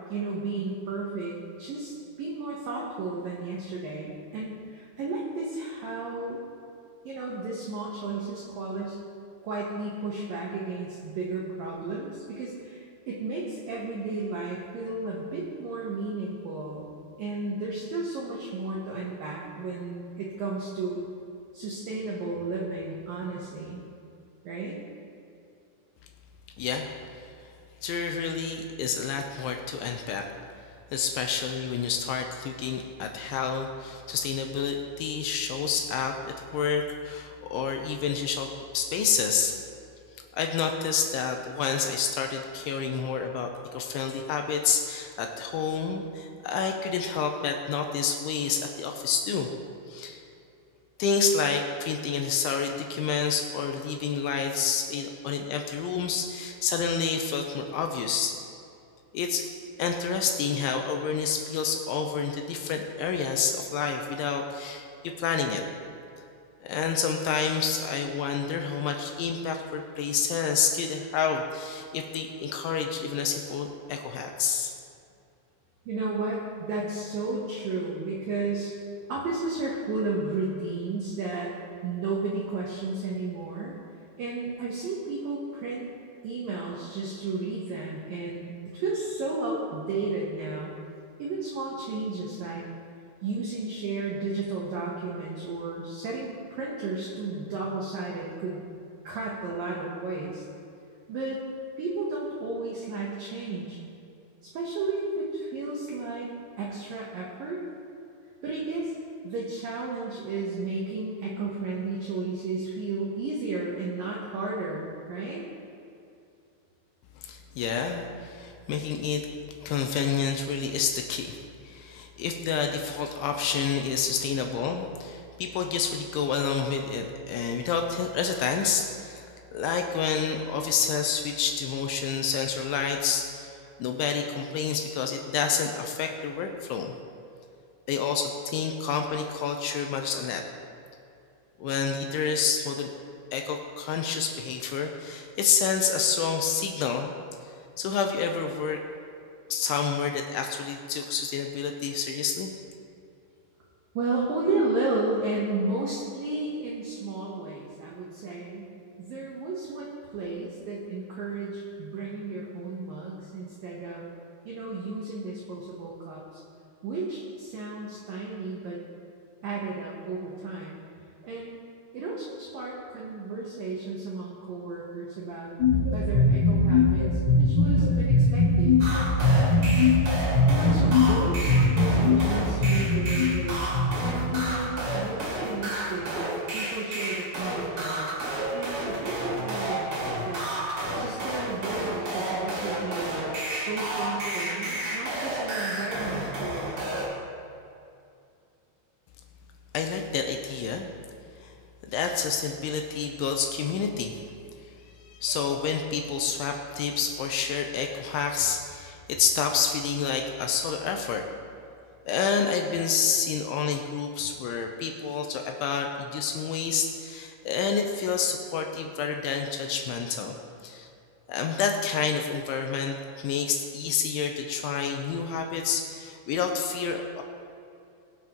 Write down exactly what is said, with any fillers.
you know, being perfect. Just be more thoughtful than yesterday. And I like this how, you know, these small choices quali- quietly push back against bigger problems because it makes everyday life feel a bit more meaningful. And there's still so much more to unpack when it comes to sustainable living, honestly, right? Yeah, there really is a lot more to unpack, especially when you start looking at how sustainability shows up at work or even social spaces. I've noticed that once I started caring more about eco friendly habits at home, I couldn't help but notice ways at the office too. Things like printing unnecessary documents or leaving lights in, on in empty rooms suddenly felt more obvious. It's interesting how awareness spills over into different areas of life without you planning it. And sometimes I wonder how much impact workplaces could have if they encourage even a simple eco hacks. You know what? That's so true because offices are full of routines that nobody questions anymore. And I've seen people print emails just to read them, and it feels so outdated now. Even small changes like using shared digital documents or setting printers to double sided could cut a lot of waste. But people don't always like change, especially if it feels like extra effort. But I guess the challenge is making eco friendly choices feel easier and not harder, right? Yeah, making it convenient really is the key. If the default option is sustainable, people usually go along with it and without resistance, like when offices switch to motion sensor lights, nobody complains because it doesn't affect the workflow. I also think company culture matters a lot. When leaders model eco-conscious behavior, it sends a strong signal. So have you ever worked somewhere that actually took sustainability seriously? Well, only a little and mostly in small ways, I would say. There was one place that encouraged bringing your own mugs instead of, you know, using disposable cups, which sounds tiny but added up over time. And it also sparked conversations among coworkers about other eco habits, which was unexpected. And you know, so those conversations made the workplace feel more realistic if people shared opinions. And it made me realize that sustainability could also be about social change, not just an environmental one. I like that idea that sustainability builds community. So when people swap tips or share eco hacks, it stops feeling like a solo effort. And I've been seen online groups where people talk about reducing waste and it feels supportive rather than judgmental. Um, that kind of environment makes it easier to try new habits without fear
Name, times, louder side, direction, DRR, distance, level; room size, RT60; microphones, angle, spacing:
voice 1, 0.1-6.4 7.0-9.0 9.4-16.9 17.2-21.0 21.5-23.8 24.4-24.8 75.9-78.7 79.1-81.5 81.8-83.8 84.2-85.9 86.2-90.7 91.2-92.6 93.2-98.6 99.0-100.4 101.1-101.4 101.8-103.8 104.4-106.3 106.6-107.6 108.4-108.9 109.2-115.4 153.9-158.7 159.0-164.1 164.5-166.4 166.8-168.8 169.4-170.8 171.2-171.6 171.9-175.5 175.9-178.8 180.5-190.5 190.9-197.0, right 3 dB, 80° right, -4 dB, 2.0 m, -33 dB
voice 2, 26.6-26.9 27.2-27.3 27.8-30.3 30.9-38.5 38.7-39.5 40.3-49.5 49.9-50.2 51.0-58.3 59.1-59.4 59.8-65.6 66.6-74.7 117.2-119.3 119.6-129.3 129.5-133.5 133.8-137.0 137.9-140.4 141.6-143.0 143.3-147.1 147.4-147.5 147.8-148.8 149.5-152.5 199.7-200.9 201.4-201.5 201.9-204.2 205.1-211.2 212.1-220.4 220.6-220.9 221.3-227.2, left 6 dB, 80° left, 4 dB, 2.9 m, -28 dB
sound 1, 175.6-185.2, left 2 dB, 45° left, 3.7 m, -22 dB
sound 2, 178.8-197.0, right 1 dB, 40° right, 3.8 m, -31 dB
22.0 x 7.4 x 3.0 m, 2.5 s
omnidirectional pair, 5.8 m